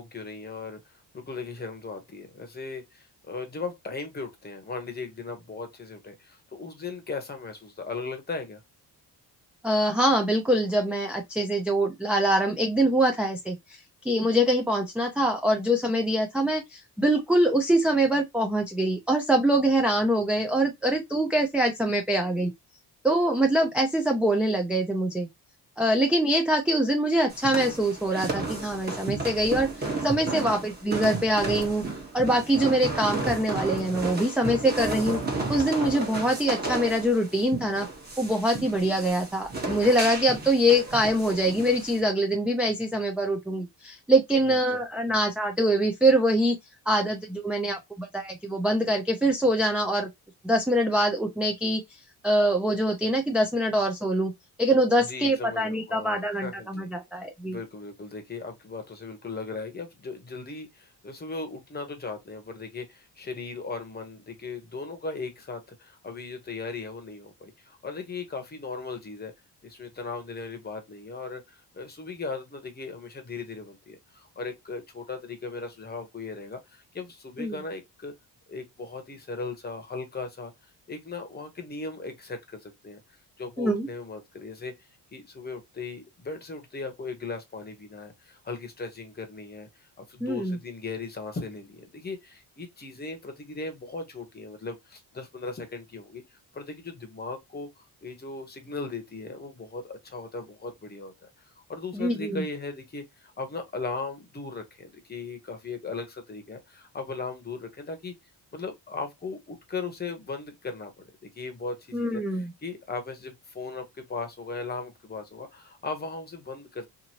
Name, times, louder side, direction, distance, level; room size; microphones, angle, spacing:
voice 1, 0.0-8.6 30.3-30.5 44.5-45.1 55.0-56.9 57.4-69.3 69.6-78.1 78.5-80.5 80.9-83.0 83.4-84.7 85.1-97.7 98.0-108.1 108.5-116.9, left 4 dB, 25° left, 0.8 m, -38 dB
voice 2, 9.6-13.6 14.0-22.5 23.0-25.3 25.8-31.8 32.1-35.2 35.5-37.9 38.2-46.6 46.9-50.1 50.4-51.8 52.2-54.3 54.6-57.6 77.4-77.6 83.6-83.9 90.2-90.6 101.9-102.4 111.9-112.5, right 1 dB, 5° right, 0.3 m, -24 dB
sound 1, 27.3-42.0, right 3 dB, 25° right, 1.0 m, -33 dB
2.9 x 2.6 x 2.7 m
cardioid pair, 140°, 40 cm